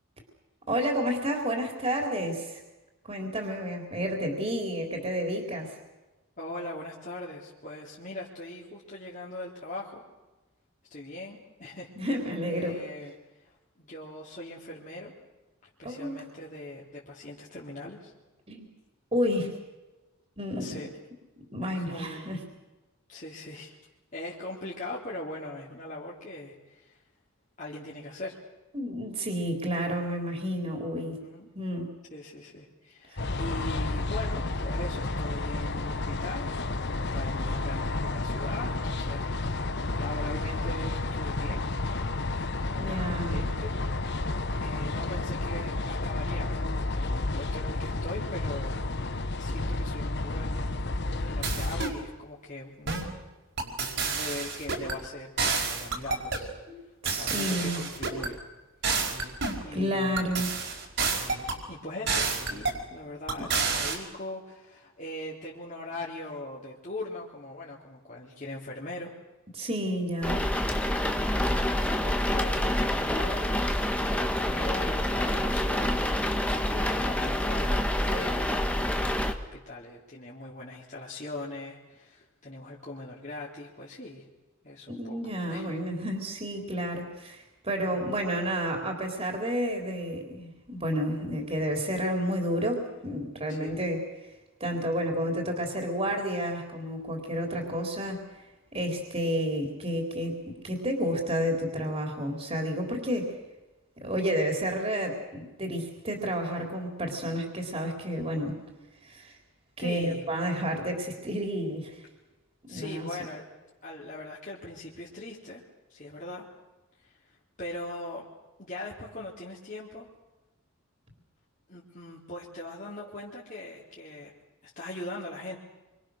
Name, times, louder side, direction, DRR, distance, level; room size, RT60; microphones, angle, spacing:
voice 1, 0.7-2.6 3.1-5.7 12.0-12.8 15.8-16.2 18.5-18.7 19.1-19.5 20.4-20.8 21.5-22.4 28.7-31.2 31.5-31.9 42.8-43.4 56.7-57.8 59.7-60.5 63.4-63.5 69.5-70.4 84.9-94.0 94.6-98.2 98.7-103.3 104.0-108.6 109.0-109.4 109.8-112.0 112.6-113.1, equal, 30° right, 2 dB, 3.7 m, -30 dB
voice 2, 6.4-10.0 10.9-11.9 12.5-13.1 13.4-13.5 13.8-15.1 15.8-18.1 20.6-20.9 21.6-22.3 23.1-23.7 24.1-27.0 27.6-28.4 30.9-31.5 32.1-41.6 42.7-46.6 46.9-48.8 49.4-50.7 51.2-53.0 54.0-56.5 57.2-58.4 59.6-60.3 61.7-69.1 70.9-71.7 72.0-73.6 74.1-78.7 79.3-84.3 84.6-85.2 85.5-85.8 87.9-88.3 93.5-93.8 109.8-110.3 112.7-113.5 113.8-115.6 115.9-116.5 117.0-118.3 118.6-120.1 121.7-124.3 124.8-125.6, left 2 dB, 40° left, -5 dB, 3.5 m, -40 dB
sound 1, 33.2-51.9, left 2 dB, 55° left, 1.3 m, -31 dB
sound 2, 51.4-52.0 52.9-53.2 53.6-55.0 55.4-56.5 57.1-58.3 58.8-59.7 60.2-61.6 62.1-62.8 63.3-64.0, right 4 dB, 60° right, 4.9 m, -29 dB
sound 3, 70.2-79.3, left 1 dB, 5° left, 1.6 m, -27 dB
28.5 x 25.0 x 6.5 m, 1.1 s
head